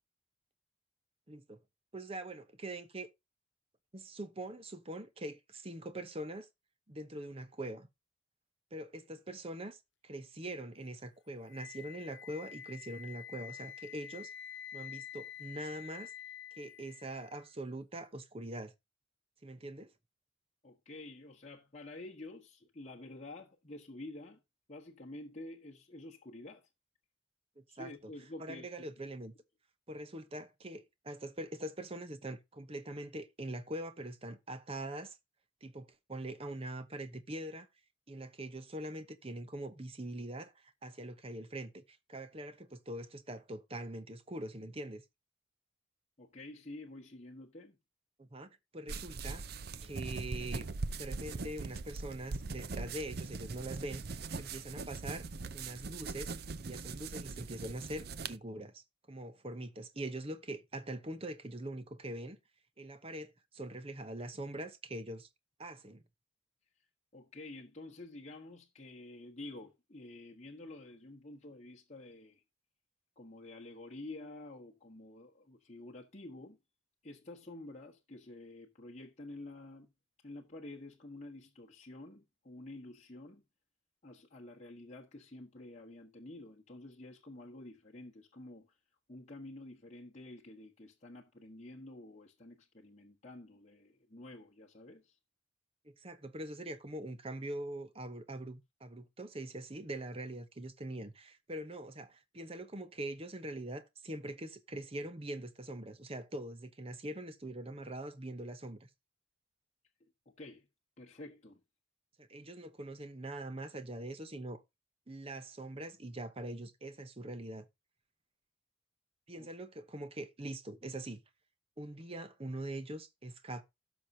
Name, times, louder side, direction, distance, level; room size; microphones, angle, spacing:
voice 1, 1.3-1.6 1.9-3.1 3.9-6.5 6.9-7.9 8.7-14.3 14.7-16.1 16.6-18.7 19.4-19.9 27.6-28.1 28.4-29.3 29.9-35.2 35.6-37.7 38.1-45.0 48.2-49.4 49.8-50.7 51.0-55.3 55.5-56.3 56.6-62.4 62.8-65.3 65.6-66.0 95.8-108.9 112.2-114.6 115.1-117.7 119.3-121.2 121.8-123.6, right 1 dB, 30° right, 0.9 m, -43 dB
Wind instrument woodwind instrument, 11.5-17.5, left 10 dB, 65° left, 0.5 m, -48 dB
voice 2, 20.6-24.4 24.7-26.6 27.7-28.8 46.2-47.8 67.1-72.4 73.2-76.6 77.0-79.9 80.2-83.4 84.0-88.7 89.1-95.2 110.2-110.7 111.0-111.6 119.4-119.5, left 2 dB, 35° left, 1.4 m, -49 dB
sound 1, 48.9-58.4, right 4 dB, 50° right, 0.6 m, -41 dB
16.5 x 6.1 x 2.8 m
head